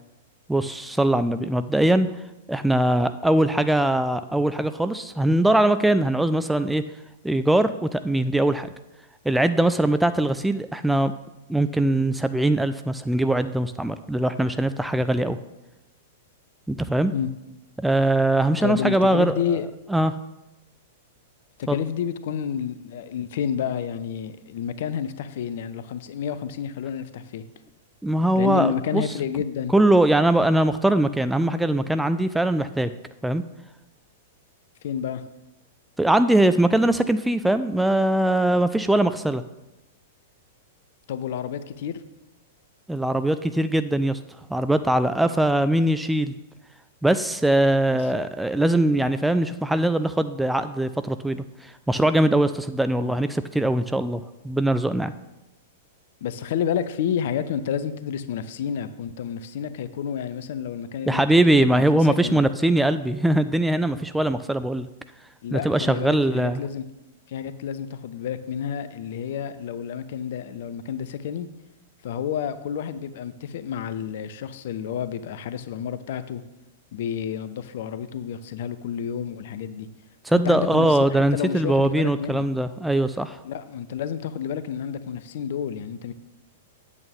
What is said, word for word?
بص صلى على النبي. مبدئيا احنا اول حاجه اول حاجه خالص هندور على مكان، هنعوز مثلا ايه، ايجار وتامين، دي اول حاجه. العده مثلا بتاعه الغسيل احنا ممكن سبعين الف مثلا نجيبه عده مستعمله، ده لو احنا مش هنفتح حاجه غاليه قوي، انت فاهم. مم. آه مش طيب هنعوز حاجه بقى التكاليف غير. دي اه اتفضل. التكاليف دي بتكون فين بقى؟ يعني المكان هنفتح فين؟ يعني لو خمس- مية وخمسين يخلونا نفتح فين؟ ما لان هو المكان بص، هيفرق ك- جدا. كله يعني انا ب- انا مختار المكان، اهم حاجه المكان عندي فعلا محتاج، فاهم. فين بقى؟ في- عندي في المكان اللي انا ساكن فيه، فاهم، ما ما فيش ولا مغسله. طب والعربيات كتير؟ العربيات كتير جدا يا اسطى، عربيات على قفا مين يشيل. بس بس آه لازم يعني فاهم نشوف محل نقدر ناخد عقد فتره طويله. مشروع جامد قوي يا اسطى، صدقني والله هنكسب كتير قوي ان شاء الله، ربنا يرزقنا يعني. بس خلي بالك في حاجات وانت لازم تدرس منافسينك، وانت منافسينك هيكونوا يعني مثلا لو المكان يا اللي انت حبيبي ما هو ما فيش هتمسكه. منافسين يا قلبي الدنيا هنا ما فيش ولا مغسله بقول لك. لا لا، تبقى في حاجات في حاجات شغال. لازم في حاجات لازم تاخد بالك منها، اللي هي لو الاماكن ده لو المكان ده سكني، فهو كل واحد بيبقى متفق مع الشخص اللي هو بيبقى حارس العمارة بتاعته، بينظف له عربيته وبيغسلها له كل يوم والحاجات دي. فانت تصدق عندك اه منافسين ده انا حتى لو نسيت مش واخد البوابين بالك والكلام منهم. ده، ايوه صح. لا، ما انت لازم تاخد بالك ان عندك منافسين دول، يعني انت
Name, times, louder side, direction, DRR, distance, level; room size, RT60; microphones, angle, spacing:
voice 1, 0.5-2.1 2.5-6.8 7.2-8.7 9.3-11.1 11.5-15.4 16.7-17.1 17.8-19.3 19.9-20.1 21.7-21.8 28.0-29.0 29.7-33.0 33.2-33.4 36.0-39.4 42.9-44.2 44.5-46.3 47.0-55.1 61.1-64.9 65.5-66.6 80.3-83.4, right 1 dB, 5° right, 11 dB, 0.3 m, -21 dB
voice 2, 18.6-19.7 21.6-27.4 28.3-29.7 34.8-35.2 41.1-42.0 53.0-53.2 56.2-61.2 61.6-62.4 65.4-66.8 67.3-71.5 72.0-76.4 76.9-79.9 80.3-82.5 83.4-86.1, left 8 dB, 55° left, 13 dB, 0.5 m, -30 dB
8.6 x 8.2 x 3.5 m, 0.96 s
figure-of-eight pair, 100°, 0 cm